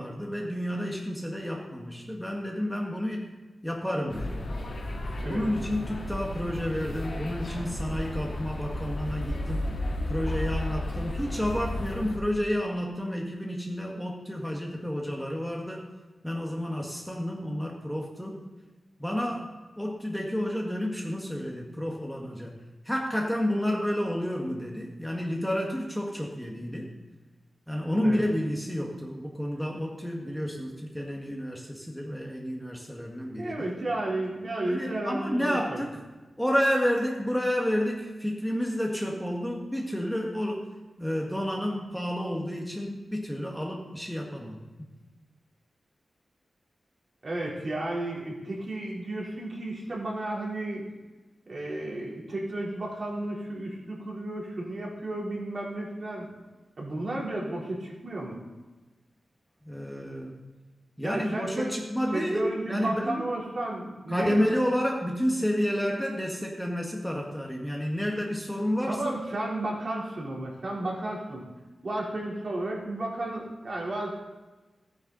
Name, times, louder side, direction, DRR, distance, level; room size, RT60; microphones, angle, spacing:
voice 1, 0.0-3.3 3.6-4.4 5.3-9.7 10.1-15.8 16.2-18.4 19.0-19.5 19.8-22.5 22.9-26.9 27.7-33.7 34.6-36.0 36.4-40.7 41.0-44.6 59.7-60.4 61.0-63.3 64.1-69.1, equal, ahead, -1 dB, 1.6 m, -30 dB
sound 1, 4.1-12.2, left 1 dB, 70° left, 2.4 m, -33 dB
voice 2, 33.4-35.8 47.2-50.9 51.5-56.3 56.8-58.4 61.0-61.7 62.1-64.5 68.9-71.5 71.8-74.1, right 1 dB, 50° right, -4 dB, 3.5 m, -33 dB
14.5 x 9.4 x 4.0 m, 1.2 s
wide cardioid pair, 85°, 0 cm